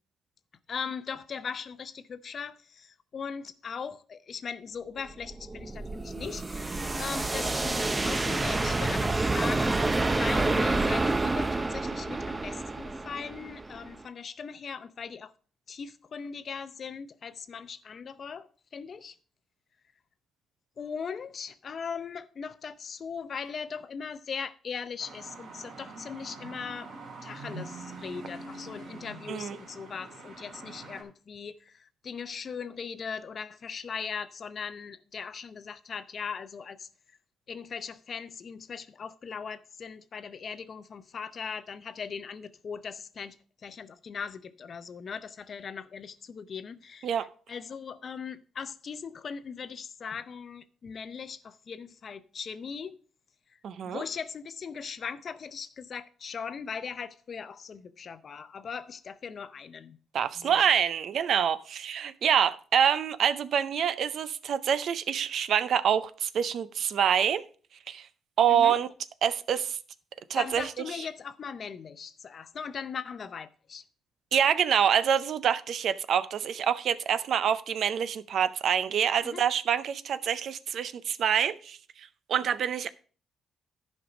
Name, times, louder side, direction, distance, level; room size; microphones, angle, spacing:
voice 1, 0.7-15.3 15.7-18.5 18.7-19.1 20.8-26.9 27.2-36.9 37.5-43.4 43.6-52.9 53.8-60.0 60.4-60.6 68.5-68.7 70.3-73.8 79.2-79.4, left 6 dB, 50° left, 0.6 m, -39 dB
sound 1, 5.1-14.0, right 2 dB, 20° right, 0.6 m, -28 dB
sound 2, 25.0-31.0, right 3 dB, 80° right, 3.5 m, -44 dB
voice 2, 53.6-54.0 60.1-67.4 67.9-68.1 68.4-68.9 69.2-69.8 70.3-71.1 74.3-82.9, right 8 dB, 65° right, 0.5 m, -26 dB
11.0 x 5.4 x 4.9 m
cardioid pair, 90°, 0 cm